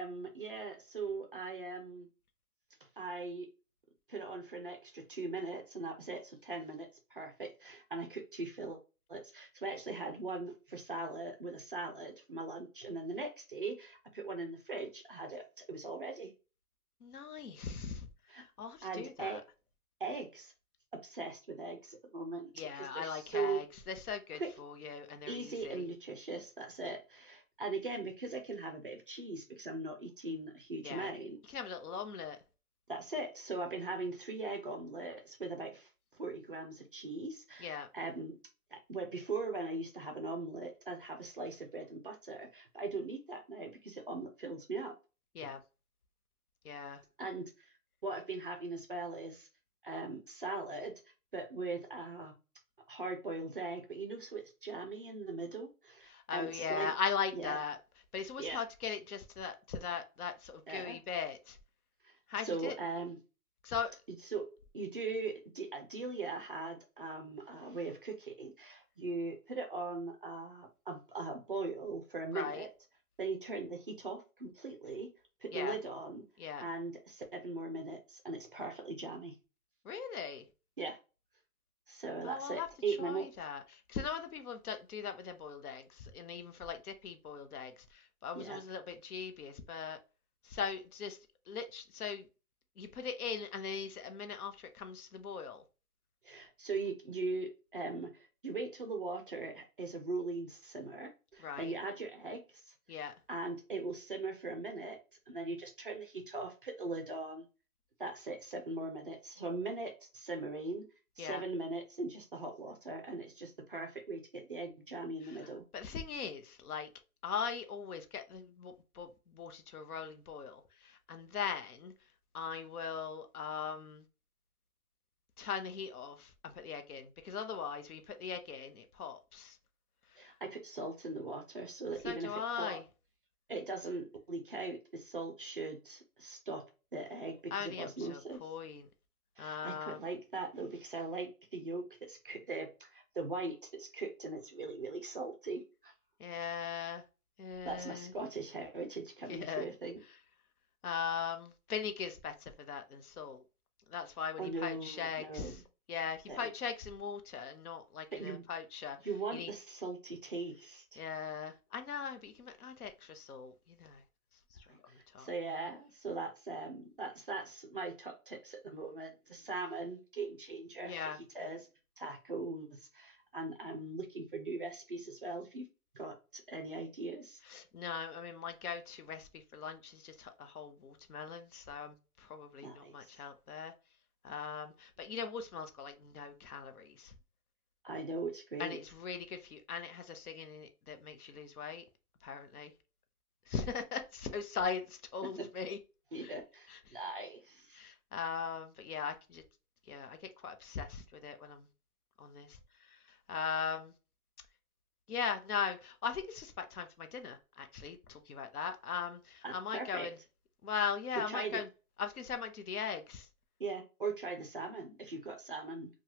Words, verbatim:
Um, yeah, so I um, I put it on for an extra two minutes, and that was it. So ten minutes, perfect. And I cooked two fillets. So I actually had one for salad with a salad for my lunch, and then the next day I put one in the fridge. I had it; it was all ready. Nice. I'll have to and do that. E- eggs. Obsessed with eggs at the moment. Yeah, I like so eggs. They're so good quick, for you, and they're easy, easy and nutritious. That's it. And again, because I can have a bit of cheese because I'm not eating a huge yeah. amount. You can have a little omelette. That's it. So I've been having three egg omelettes with about forty grams of cheese. Yeah. Um. Where before, when I used to have an omelette, I'd have a slice of bread and butter, but I don't need that now because the omelette fills me up. Yeah. Yeah. And what I've been having as well is um, salad, but with a hard-boiled egg. But you know, so it's jammy in the middle. Oh yeah, like, I like yeah. that. But it's always yeah. hard to get it just to that to that that sort of gooey yeah. bit. How so, do you do it? Um, so so. You do, Delia had um, a way of cooking. You put it on a, a, a boil for a minute, right. then you turn the heat off completely, put yeah. the lid on, yeah. and seven more minutes, and it's perfectly jammy. Really? Yeah. So oh, that's I'll it. I'll have to Eight try minutes. that. Because I know other people have do, do that with their boiled eggs, and even for like dippy boiled eggs, but I was yeah. always a little bit dubious. But so just, lit, so... You put it in, and then is it a minute after it comes to the boil? So you you um you wait till the water is a rolling simmer. Right. Then you add your eggs. Yeah. And it will simmer for a minute, and then you just turn the heat off, put the lid on. That's it. Seven more minutes. So a minute simmering, yeah. seven minutes in just the hot water, and it's just the perfect way to get the egg jammy in the middle. But the thing is, like, I always get the water to a rolling boil, and then I will um, turn the heat off and put the egg in, because otherwise when you put the egg in, it pops. I put salt in the water so that so even do if it I. Pop, it doesn't leak out. The salt should stop the egg because Only of osmosis. Up to a point. Um, I quite like that though, because I like the yolk that's cooked, the the white that's cooked, and it's really really salty. Yeah, yeah. That's my Scottish heritage coming yeah. through, I think. Um, vinegar's better for that than salt. That's why when oh, you poach no, eggs, no. yeah, if you poach no. eggs in water and not like but in you, a poacher, you want you need, the salty taste. Yeah, I know, but you can add extra salt, you know, straight on the top. So yeah, so that's um, that's that's my top tips at the moment. The salmon, game changer, yeah. fajitas, tacos, and I'm looking for new recipes as well. If you've got any ideas? No, I mean, my go-to recipe for lunch is just a whole watermelon, so I'm probably nice. Not much help there. Um, but you know, watermelon's got like no calories. I know, it's great. And it's really good for you, and it has a thing in it that makes you lose weight, apparently. So science told me. Yeah, nice. Um, but yeah, I can just, yeah, I get quite obsessed with it when I'm on this. Um, Yeah, no, I think it's just about time for my dinner, actually, talking about that. Um, I might perfect. go and, well, yeah, I might go, the, I was going to say I might do the eggs. Yeah, or try the salmon, if you've got salmon.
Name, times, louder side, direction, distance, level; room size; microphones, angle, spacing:
voice 1, 0.0-2.1 3.0-3.5 4.1-8.8 9.1-16.3 18.3-18.4 18.8-19.4 20.0-20.5 20.9-23.6 24.3-24.5 25.3-31.4 32.9-35.9 36.2-38.4 38.7-45.0 45.4-45.5 47.2-47.7 48.0-49.5 49.8-50.9 51.3-52.3 52.9-56.9 57.3-57.6 58.4-58.6 60.7-61.0 62.0-63.2 64.1-64.5 64.7-72.7 73.2-75.1 75.4-76.2 76.6-79.3 80.8-81.0 81.9-83.3 88.3-88.6 96.2-102.7 103.3-105.0 105.3-107.5 108.0-110.9 111.2-115.6 130.2-132.8 133.5-136.6 136.9-138.4 139.4-145.9 147.6-150.0 154.4-155.6 156.3-156.5 158.1-158.5 159.0-161.0 164.7-171.7 172.0-175.7 175.9-177.4 182.6-183.1 187.8-188.8 195.2-195.5 196.1-197.8 209.4-210.1 211.1-211.6 213.6-215.9, right 3 dB, 40° right, 0.4 m, -40 dB
voice 2, 17.0-18.1 18.6-19.4 22.6-25.8 30.8-31.1 31.5-32.4 37.6-37.9 45.4-45.6 46.6-47.0 56.1-57.8 58.1-61.6 62.3-62.7 63.6-64.0 72.3-72.6 75.5-75.7 76.4-76.6 79.9-80.4 82.2-82.7 83.0-83.6 83.9-85.8 86.1-87.7 88.2-90.0 90.5-91.2 91.5-92.2 92.8-95.6 101.4-101.7 102.9-103.1 111.2-111.4 115.7-116.9 117.2-119.1 119.3-120.6 121.1-121.9 122.3-124.0 125.4-129.5 132.0-132.8 137.5-138.8 139.4-140.0 146.2-147.0 147.4-148.1 149.3-149.7 150.8-152.3 152.7-153.4 153.9-155.5 155.9-159.0 159.3-159.5 161.0-163.5 163.8-164.0 165.1-165.3 170.9-171.2 177.5-181.9 182.3-183.7 184.2-187.1 188.6-191.8 192.2-192.7 193.5-195.8 197.8-199.4 199.9-200.2 200.4-201.6 202.2-202.5 203.3-203.9 205.1-210.1 210.6-211.7 212.0-213.2, left 6 dB, 75° left, 0.7 m, -39 dB
2.9 x 2.3 x 2.8 m
hypercardioid pair, 150°, 45 cm